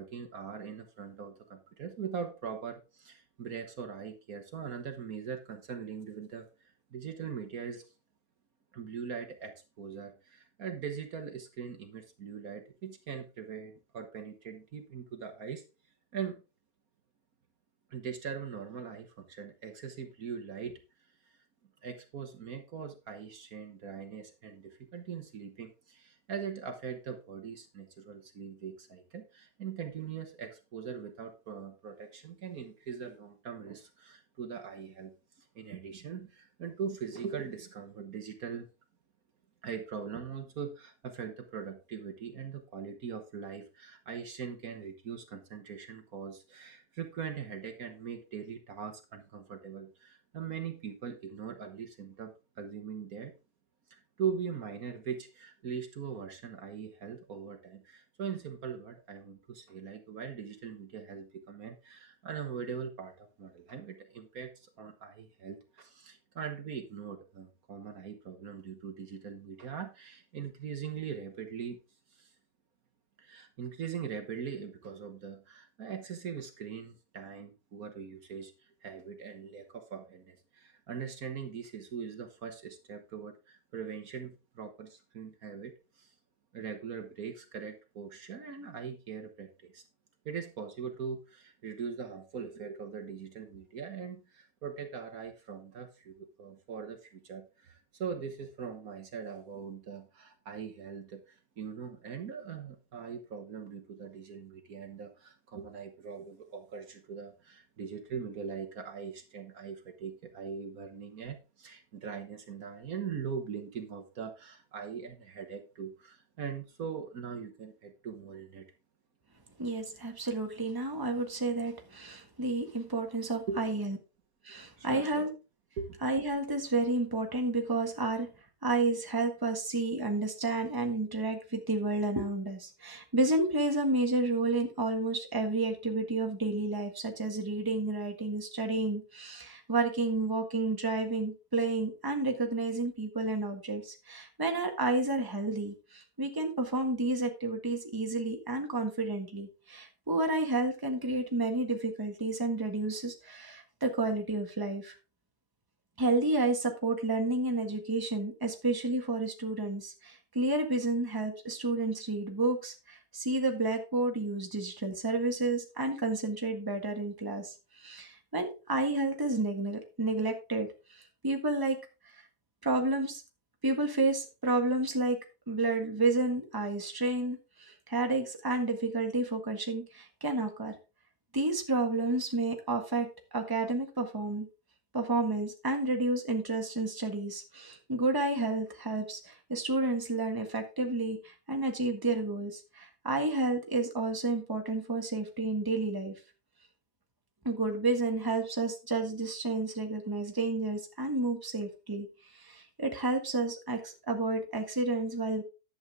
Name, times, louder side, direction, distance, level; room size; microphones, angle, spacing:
voice 1, 0.0-6.5 6.9-7.9 8.7-15.6 16.1-16.4 17.9-20.8 21.8-38.7 39.6-53.3 53.9-71.8 72.1-72.3 73.2-86.1 86.5-89.8 90.2-118.7 123.5-123.7 124.8-125.3 125.8-126.0, right 7 dB, 60° right, 1.6 m, -41 dB
voice 2, 119.6-124.0 124.4-125.3 126.0-128.3 128.6-154.9 156.0-171.8 172.6-173.2 173.6-180.7 181.3-184.5 184.9-196.1 197.4-202.1 202.3-205.4, right 2 dB, 15° right, 1.5 m, -31 dB
11.0 x 8.0 x 3.6 m
omnidirectional pair, 1.7 m